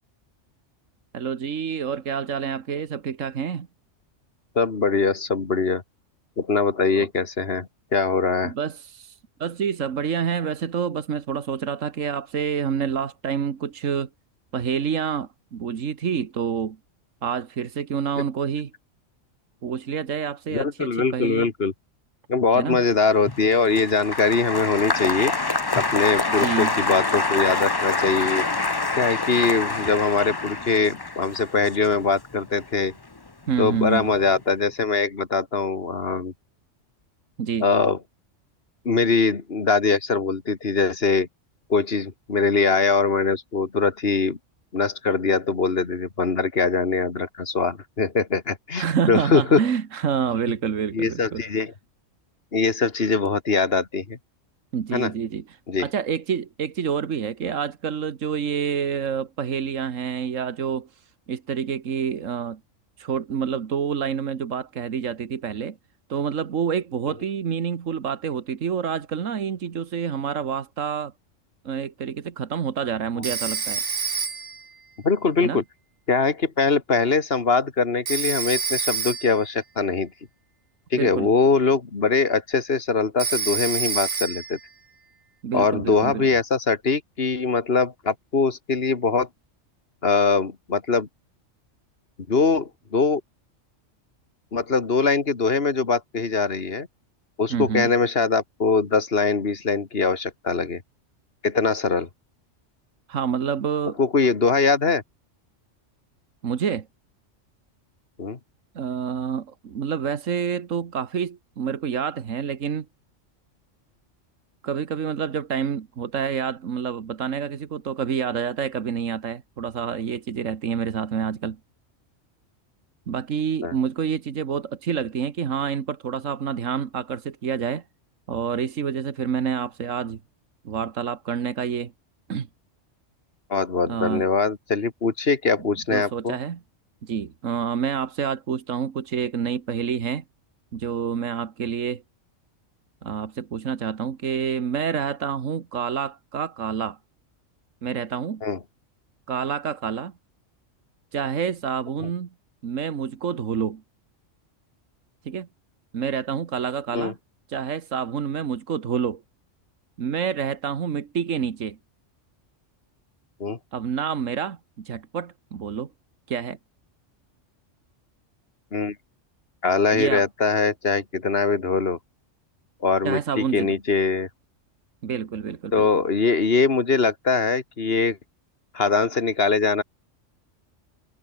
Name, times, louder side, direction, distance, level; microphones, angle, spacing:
voice 1, 1.1-3.7 7.0-7.1 8.4-14.1 14.5-16.8 17.2-18.7 19.6-21.5 22.5-22.8 26.4-26.7 33.5-34.1 37.4-37.7 48.8-51.4 54.7-60.9 61.3-62.6 63.0-65.8 66.1-71.1 71.6-73.8 75.4-75.6 80.9-81.3 85.4-86.3 97.5-97.9 103.1-104.0 106.4-106.9 108.7-112.9 114.6-121.6 123.1-127.8 128.3-130.2 130.6-131.9 132.3-132.5 133.9-134.3 135.9-136.6 137.0-140.2 140.7-142.0 143.0-147.0 147.8-148.4 149.3-150.1 151.1-152.3 152.6-153.8 155.2-155.5 155.9-157.2 157.5-159.2 160.0-161.8 163.7-165.9 166.3-166.6 169.9-170.2 173.0-173.8 175.0-175.9, right 7 dB, 85° right, 1.7 m, -28 dB
voice 2, 4.6-5.8 6.4-8.5 20.5-21.7 22.3-25.3 25.7-28.5 29.0-32.9 33.6-36.3 37.6-38.0 38.9-41.3 41.7-44.4 44.7-49.6 50.9-51.7 52.5-54.2 54.9-55.1 55.7-55.9 75.0-75.6 76.1-80.1 80.9-84.6 85.5-89.3 90.0-91.1 92.3-93.2 94.5-96.9 97.4-100.8 101.4-102.1 104.0-105.0 108.2-108.4 123.6-123.7 133.5-136.4 148.4-148.6 152.0-152.1 156.9-157.1 163.4-163.6 168.7-169.0 169.6-172.0 172.8-174.3 175.7-178.2 178.7-179.8, left 4 dB, 50° left, 2.1 m, -22 dB
Applause, 23.1-33.5 33.8-34.4, left 3 dB, 20° left, 0.9 m, -26 dB
Telephone, 73.2-74.7 78.1-79.5 83.2-84.6, right 6 dB, 65° right, 1.9 m, -27 dB
omnidirectional pair, 1.3 m